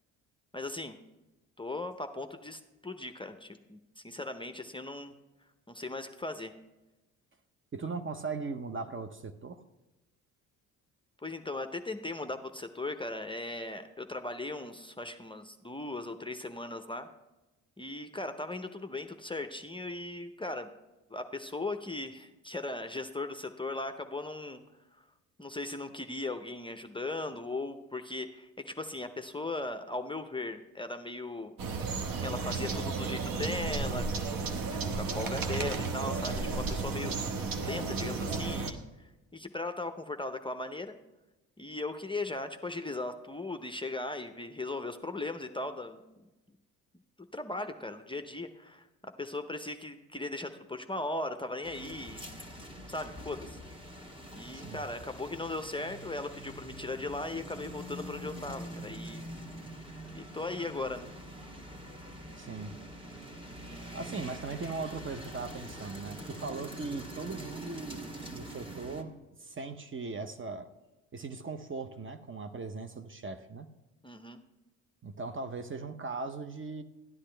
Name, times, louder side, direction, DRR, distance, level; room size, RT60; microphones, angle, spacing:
voice 1, 0.5-1.0 1.6-5.1 5.7-6.5 11.2-17.1 17.8-20.7 21.1-24.6 25.0-25.1 25.4-31.5 32.2-37.2 37.6-41.0 41.6-46.3 47.3-52.3 52.9-53.6 54.4-59.3 60.1-61.1 74.0-74.4, left 2 dB, 10° left, 7 dB, 0.6 m, -38 dB
voice 2, 7.7-9.6 54.5-54.8 62.4-62.7 63.3-63.5 63.9-69.1 69.4-70.7 71.1-73.7 75.0-76.8, right 4 dB, 30° right, 9 dB, 0.7 m, -39 dB
sound 1, 31.6-38.7, right 4 dB, 50° right, 1.1 m, -33 dB
sound 2, 51.6-69.0, equal, 10° right, 1.4 m, -45 dB
13.5 x 9.9 x 3.3 m, 1.0 s
hypercardioid pair, 55°, 42 cm